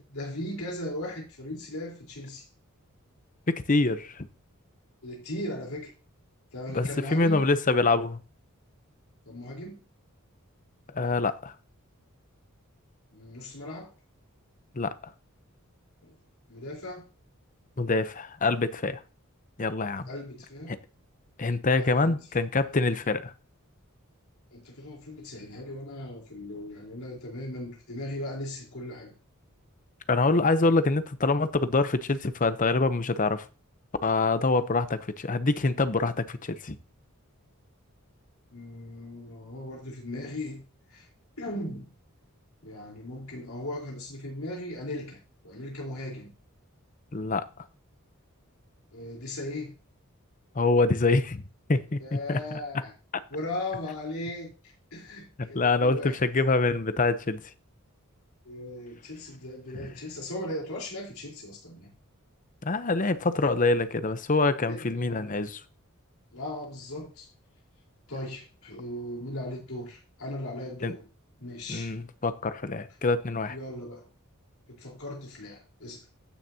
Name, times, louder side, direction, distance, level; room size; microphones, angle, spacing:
voice 1, 0.0-2.5 5.0-5.9 6.5-7.4 9.3-9.8 13.1-13.9 16.0-16.2 16.5-17.0 20.1-20.7 21.8-22.0 22.7-22.9 24.5-29.2 38.5-40.6 40.9-41.1 41.4-41.9 42.6-46.3 48.9-49.7 52.0-52.9 53.3-54.5 54.9-56.2 58.4-61.9 64.7-65.4 66.3-67.3 68.1-71.1 71.4-72.0 73.5-74.1 74.7-76.0, left 1 dB, 85° left, 4.0 m, -38 dB
voice 2, 3.5-4.3 6.7-8.2 10.9-11.5 14.8-14.9 17.8-19.0 19.6-20.1 21.4-23.3 30.1-33.4 34.0-36.8 47.1-47.5 50.6-51.4 51.7-52.0 52.3-52.4 55.4-57.4 59.7-59.9 62.6-65.6 70.8-70.9 71.7-73.6, left 3 dB, 35° left, 0.7 m, -25 dB
15.5 x 6.4 x 2.8 m
head